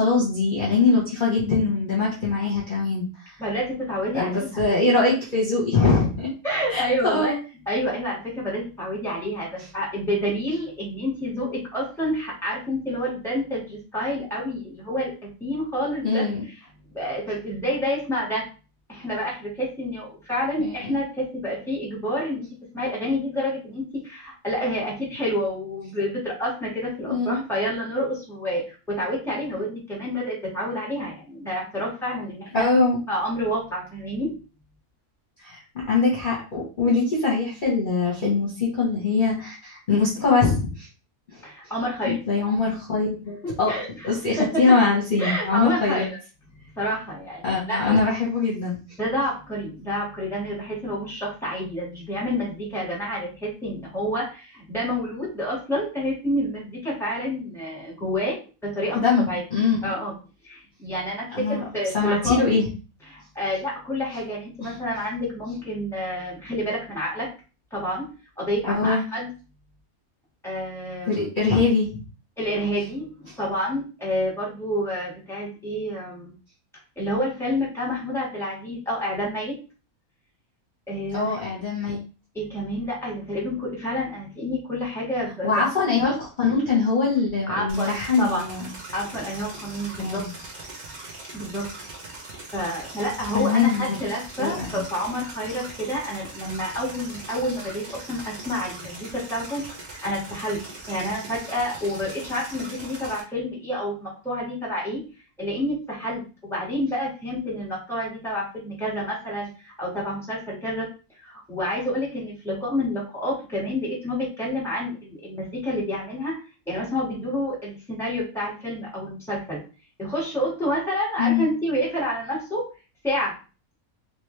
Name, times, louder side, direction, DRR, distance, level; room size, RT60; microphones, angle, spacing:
voice 1, 0.0-3.3 4.1-6.3 6.7-7.4 16.0-16.4 20.6-20.9 27.0-27.4 32.5-33.0 35.4-40.9 42.1-43.8 44.0-46.0 47.4-48.8 58.9-59.8 61.3-61.6 61.9-62.6 64.6-64.7 68.7-69.0 71.1-71.9 81.1-82.0 85.4-88.7 90.0-90.3 93.3-93.9 94.4-94.8 121.2-121.5, left 4 dB, 40° left, -5 dB, 1.0 m, -22 dB
voice 2, 3.4-4.6 6.4-7.3 7.7-16.5 16.9-18.5 18.9-22.5 22.7-32.6 33.1-34.4 41.4-42.2 43.4-44.1 44.4-44.6 45.2-46.1 46.7-48.0 49.0-58.4 58.6-59.4 59.8-60.1 60.4-62.4 63.1-67.3 67.7-68.1 68.4-69.3 70.4-71.2 72.4-76.3 76.9-79.6 80.9-81.4 82.3-85.6 87.5-88.4 88.9-90.2 91.3-91.7 92.1-92.2 92.5-105.0 105.4-110.9 111.2-116.3 116.7-119.6 120.0-122.6 123.0-123.3, equal, ahead, -4 dB, 1.6 m, -28 dB
sound 1, 87.7-103.2, right 2 dB, 35° right, 0.8 m, -40 dB
3.2 x 3.0 x 3.2 m, 0.33 s
omnidirectional pair, 1.5 m